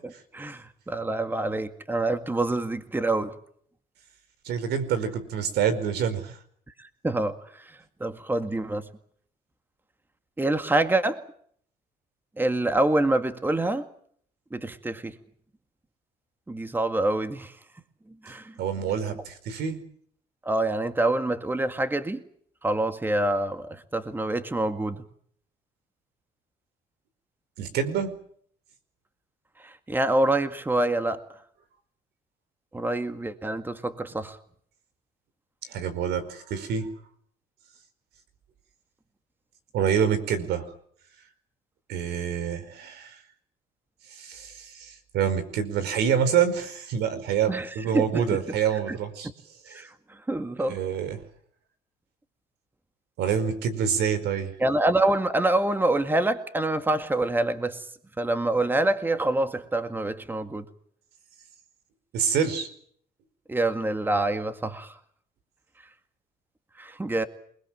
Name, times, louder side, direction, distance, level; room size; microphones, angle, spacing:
voice 1, 0.0-3.4 6.8-7.6 8.0-8.9 10.4-11.2 12.4-13.9 14.5-15.2 16.5-17.5 18.2-18.5 20.4-22.2 22.6-25.0 29.6-31.2 32.7-34.4 47.5-47.7 47.9-48.4 49.7-49.9 50.3-50.8 54.6-57.9 58.2-60.6 63.5-64.9 66.8-67.2, right 2 dB, 10° right, 2.0 m, -26 dB
voice 2, 4.4-6.4 18.6-19.8 27.6-28.2 35.7-36.9 39.7-40.7 41.9-43.2 44.1-49.3 49.7-49.8 50.6-51.2 53.2-54.5 62.1-62.7, right 8 dB, 80° right, 4.8 m, -27 dB
28.5 x 20.5 x 7.4 m
cardioid pair, 110°, 17 cm